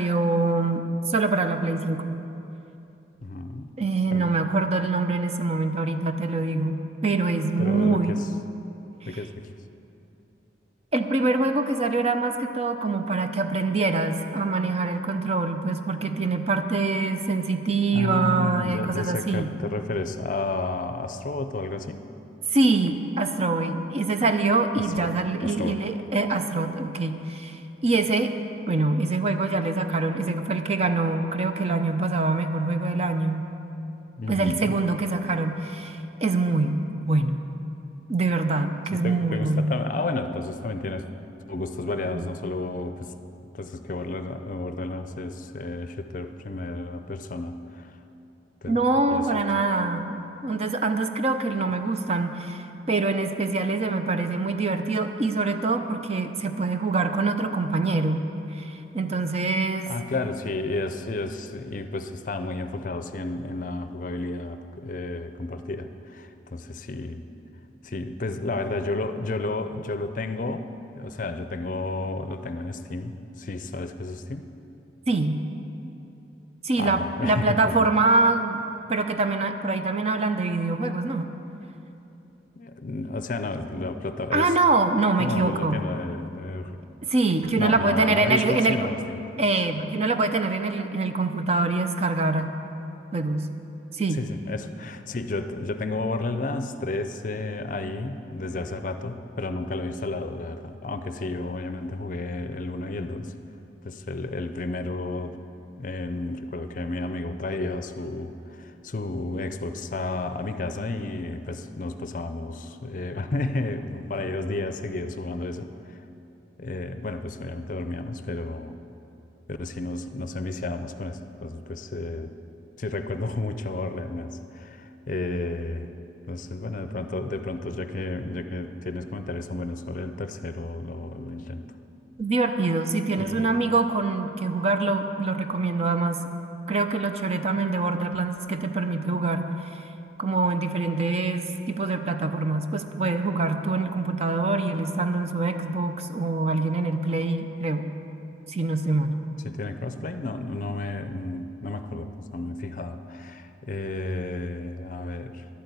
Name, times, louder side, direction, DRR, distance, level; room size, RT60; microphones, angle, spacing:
voice 1, 0.0-2.2 3.8-8.2 9.0-9.1 10.9-19.5 22.5-28.3 28.7-33.5 34.3-36.8 37.1-37.4 38.1-39.7 42.1-42.3 48.7-58.3 58.5-59.9 75.1-75.4 76.6-78.6 78.9-81.3 84.3-85.8 87.0-88.9 89.4-92.5 93.1-93.5 93.9-94.2 132.2-136.2 136.7-139.7 140.2-147.8 148.5-149.1, right 3 dB, 35° right, 7 dB, 0.6 m, -24 dB
voice 2, 3.2-3.7 4.1-4.3 7.6-8.2 9.0-9.5 17.9-22.0 24.8-25.1 25.4-25.8 34.2-34.8 38.9-41.1 41.5-43.1 43.5-48.0 48.6-48.8 49.1-49.4 59.9-67.2 67.8-70.7 71.0-74.5 76.8-77.9 82.6-84.5 85.2-86.8 87.6-89.2 94.1-103.3 103.8-105.4 105.7-116.0 116.6-118.7 119.5-122.3 122.8-125.9 126.3-131.7 133.2-133.5 149.4-155.5, left 2 dB, 45° left, 9 dB, 0.5 m, -32 dB
11.5 x 8.7 x 8.2 m, 2.8 s
head